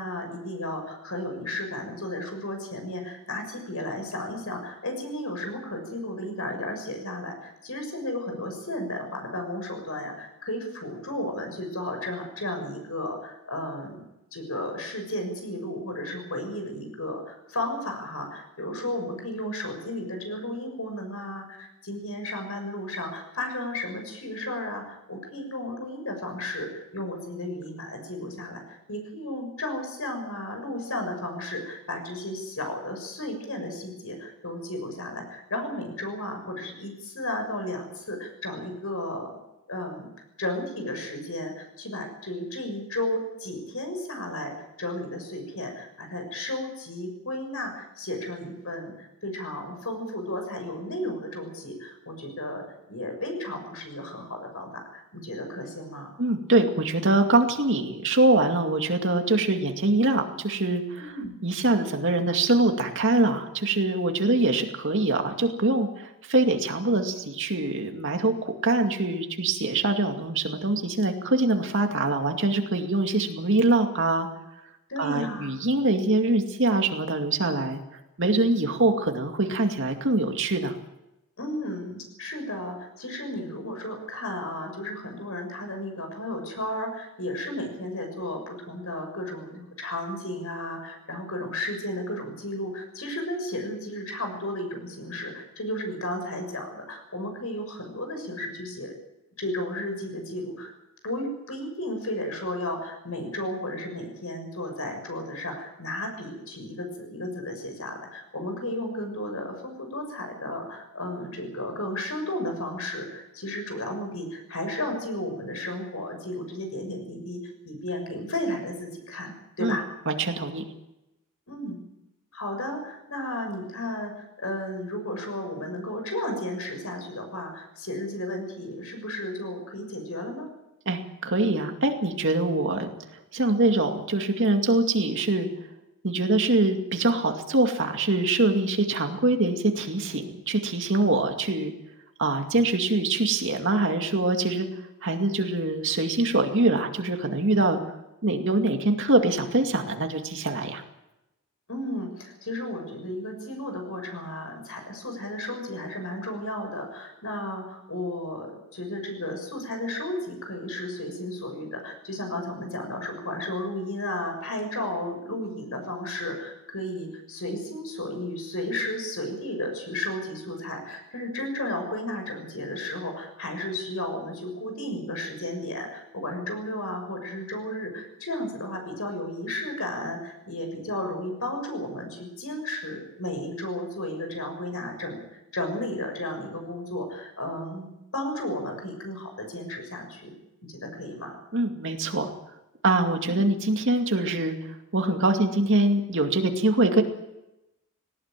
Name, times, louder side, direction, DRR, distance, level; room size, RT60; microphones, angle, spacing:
voice 1, 0.0-14.0 14.3-39.3 39.7-40.1 40.4-44.5 44.8-56.1 61.0-61.3 74.9-75.6 81.4-98.9 99.4-100.7 101.0-117.4 117.6-119.9 121.5-121.8 122.3-130.5 151.7-190.3 190.6-191.4, left 1 dB, 75° left, 5 dB, 6.4 m, -33 dB
voice 2, 56.2-61.1 61.4-74.3 75.0-77.8 78.2-80.7 119.6-119.8 120.1-120.6 130.9-132.9 133.3-135.5 136.0-141.7 142.2-144.7 145.0-147.8 148.2-150.8 191.5-192.3 192.8-197.0, right 2 dB, 60° right, 5 dB, 2.3 m, -24 dB
18.5 x 18.0 x 9.1 m, 0.92 s
head